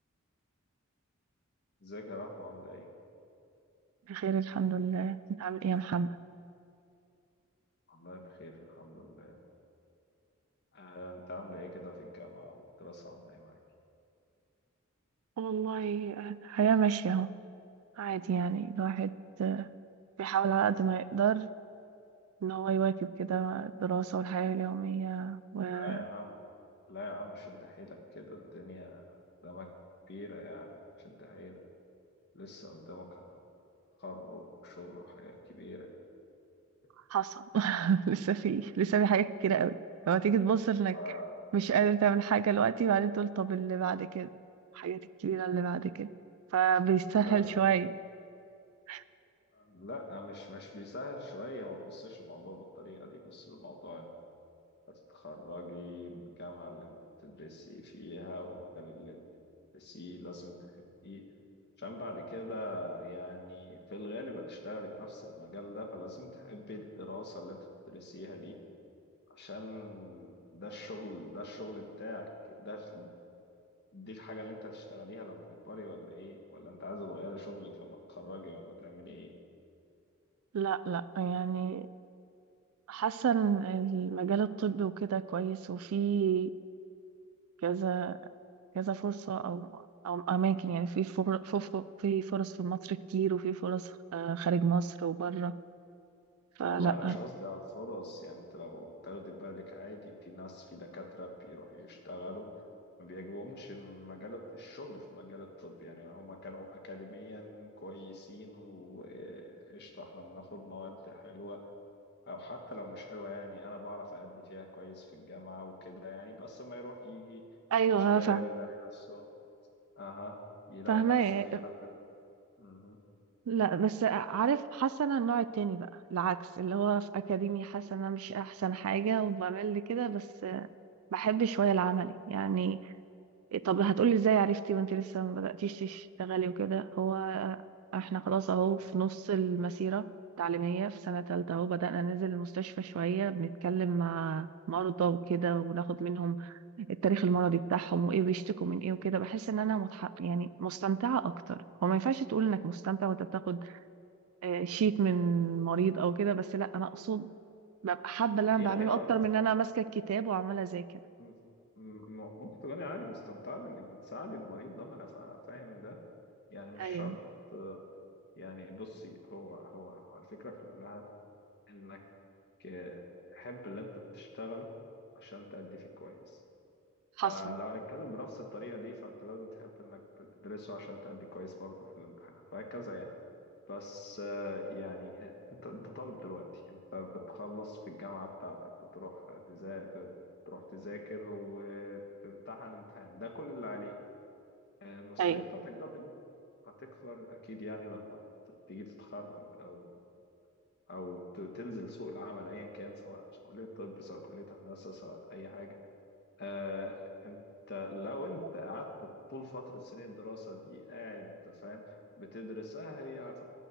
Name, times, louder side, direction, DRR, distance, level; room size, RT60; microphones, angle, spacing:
voice 1, 1.8-2.9 7.9-9.4 10.7-13.6 25.7-26.4 26.9-29.0 29.4-29.7 30.1-31.6 32.3-33.4 34.0-36.0 40.9-41.3 47.1-47.6 49.5-54.1 54.9-56.9 57.2-59.2 59.7-61.2 61.8-68.6 69.3-73.1 73.9-79.3 96.6-102.6 103.0-111.7 112.3-117.5 117.9-119.3 120.0-122.0 122.6-123.0 158.5-159.2 161.2-161.4 161.7-166.0 166.5-167.2 167.5-167.8 168.3-171.1 171.7-172.0 172.6-173.0 173.3-174.7 175.1-176.4 177.2-183.1 183.7-190.1 190.4-194.0 194.8-196.1 196.6-198.2 198.7-199.9 200.9-205.8 206.4-207.4 207.7-213.4, left 1 dB, 50° left, 3 dB, 1.5 m, -44 dB
voice 2, 4.1-6.1 15.4-17.3 18.0-19.7 20.2-21.5 22.4-26.0 37.1-39.7 40.1-41.0 41.5-44.3 44.7-46.1 46.5-47.9 48.9-49.0 80.5-81.9 82.9-86.5 87.6-88.2 88.7-95.5 96.6-97.2 117.7-118.4 120.9-121.4 123.5-130.7 131.1-132.8 133.5-137.6 137.9-140.1 140.4-153.7 154.4-157.3 157.8-160.8 166.8-167.2 177.2-177.6 195.2-195.4, right 7 dB, 80° right, 17 dB, 0.4 m, -30 dB
12.0 x 9.1 x 7.8 m, 2.6 s
head